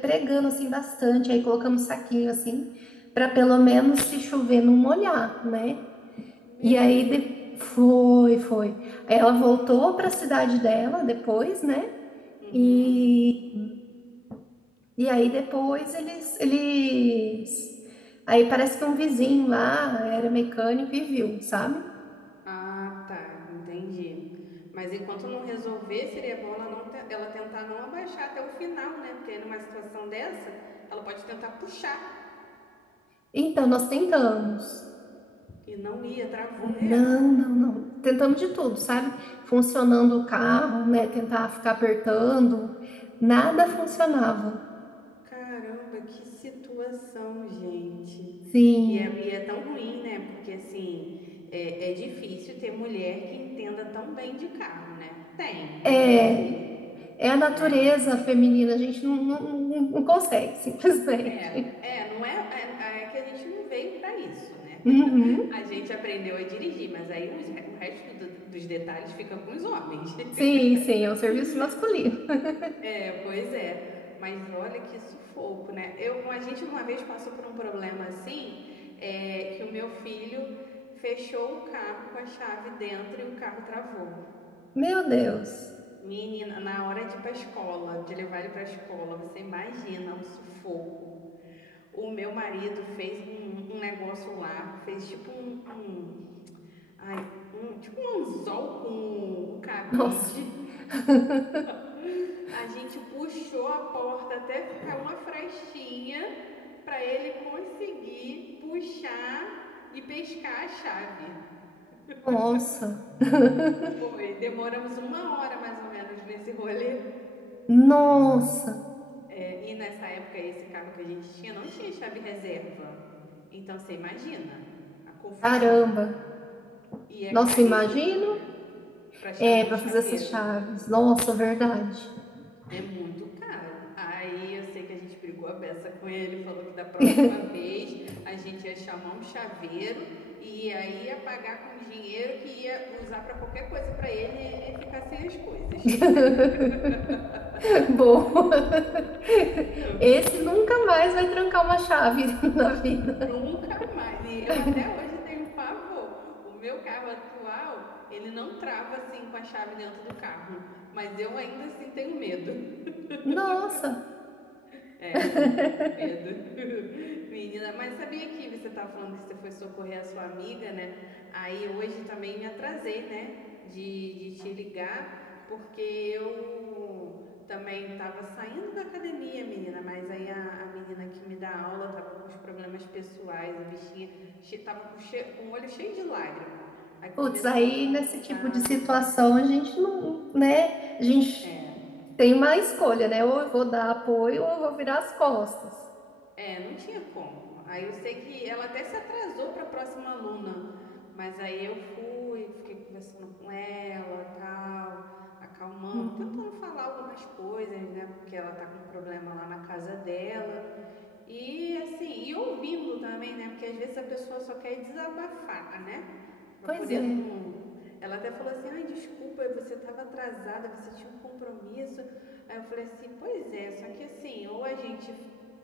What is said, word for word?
pregando assim bastante, aí colocamos saquinho assim, para pelo menos se chover não molhar, né? E aí de... foi, foi. Aí ela voltou para a cidade dela depois, né? E, e aí depois eles, eles... Aí parece que um vizinho lá era mecânico e viu, sabe? Ah, tá, entendi. Mas enquanto não resolver, seria bom ela, não, ela tentar não abaixar até o final, né? Porque numa situação dessa, ela pode tentar puxar. Então, nós tentamos. E não ia, travou. Não, não, não. Tentamos de tudo, sabe? Funcionando o carro, né? Tentar ficar apertando. Nada funcionava. Caramba, que situação, gente. Sim. E é, e é tão ruim, né? Porque, assim, é, é difícil ter mulher que entenda tão bem de carro, né? Tem. É, é a natureza feminina, a gente não, não, não consegue, simplesmente. É, é, não é, é, é que a gente não veio pra isso, né? Uhum. A gente aprendeu a dirigir, mas aí o resto do, dos detalhes fica com os homens. Sim, sim, é um serviço masculino. É, pois é. Mas olha que sufoco, né? Eu, a gente uma vez passou por um problema assim, é, que o meu filho fechou o carro com a chave dentro e o carro travou. Meu Deus! Menina, na hora de ir pra escola, de levar ele pra escola, você imagina um sufoco. O meu marido fez um, um negócio lá, fez tipo um, um, ai, um tipo um anzol com o cabide. A gente puxou a porta até ficar uma frestinha para ele conseguir puxar e pescar a chave. Nossa! Foi, demoramos uma hora mais ou menos nesse rolê. Nossa! É, e nessa época, esse carro que a gente tinha não tinha chave reserva. Então você imagina a confusão. Caramba! E é Nossa, imagino! Pra é, para fazer essas chaves. Nossa, verdade. É muito caro. Aí eu sei que a gente brigou a beça com ele, falou que da próxima vez a gente ia chamar um chaveiro e aí ia pagar com dinheiro que ia usar para qualquer coisa para ele e ficar sem as coisas. Bom, esse nunca mais vai trancar uma chave na vida. Nunca mais. E eu até hoje tenho pavor. O meu carro atual, ele não trava assim com a chave dentro do carro, mas eu ainda assim tenho medo. Nossa! É, medo. Menina, mas sabia que você estava falando que você foi socorrer a sua amiga, né? Aí hoje também me atrasei, né? De, de te ligar, porque eu também estava saindo da academia, menina, mas aí a, a menina que me dá aula estava com os problemas pessoais, a bichinha estava com, com o olho cheio de lágrimas. Putz, aí nesse tipo de situação a gente não, né? A gente é. tem uma escolha, né? Ou eu vou dar apoio ou eu vou virar as costas. É, não tinha como. Aí eu sei que ela até se atrasou para a próxima aluna, mas aí eu fui, fiquei conversando com ela e tal, acalmando, uhum. tentando falar algumas coisas, né? Porque ela tá com um problema lá na casa dela. E assim, e ouvindo também, né? Porque às vezes a pessoa só quer desabafar, né? Pois é. Um... Ela até falou assim, ai, desculpa, você estava atrasada, você tinha um compromisso. Aí eu falei assim, pois é, só que assim, ou a gente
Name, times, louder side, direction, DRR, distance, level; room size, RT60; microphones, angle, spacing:
voice 1, 0.0-5.8 6.2-6.3 6.6-7.3 7.6-11.9 12.5-13.8 14.3-14.4 15.0-21.8 33.3-34.8 36.6-44.6 48.5-49.2 55.8-56.5 57.2-61.6 64.8-65.5 70.4-72.8 84.8-85.7 97.1-97.2 99.9-100.1 100.9-101.7 102.5-102.6 112.3-114.0 117.7-118.8 121.6-121.8 125.4-126.1 126.9-127.0 127.3-128.4 129.1-132.1 132.7-132.8 137.0-137.4 145.8-147.2 147.6-149.7 150.0-153.3 154.5-154.8 163.3-164.0 165.1-166.1 187.2-191.5 192.2-195.5 205.9-206.4 216.7-217.3, equal, 5° left, 7 dB, 0.7 m, -22 dB
voice 2, 6.5-7.3 12.4-12.9 22.5-32.1 35.7-37.3 43.3-43.9 45.2-48.3 48.9-56.6 57.5-57.8 61.3-61.5 61.8-64.8 65.2-70.6 71.3-71.8 72.8-84.2 86.0-91.2 91.4-96.2 96.7-97.3 97.5-100.5 101.7-109.5 109.9-111.3 112.1-112.6 113.4-113.7 114.0-117.0 117.9-118.2 119.3-123.0 123.5-124.6 125.1-125.9 127.1-128.5 129.2-130.4 132.7-146.2 146.7-147.6 148.1-148.6 149.3-150.5 153.0-157.8 158.1-162.6 162.9-163.8 164.7-165.7 166.0-173.3 173.6-177.1 177.5-188.0 188.3-188.7 191.4-191.8 196.4-205.0 205.5-210.6 210.9-211.0 211.3-216.1 216.6-225.3, left 3 dB, 30° left, 4 dB, 4.0 m, -36 dB
sound 1, 143.0-155.0, left 10 dB, 60° left, 0.7 m, -39 dB
29.5 x 24.0 x 5.8 m, 2.8 s
cardioid pair, 90°, 30 cm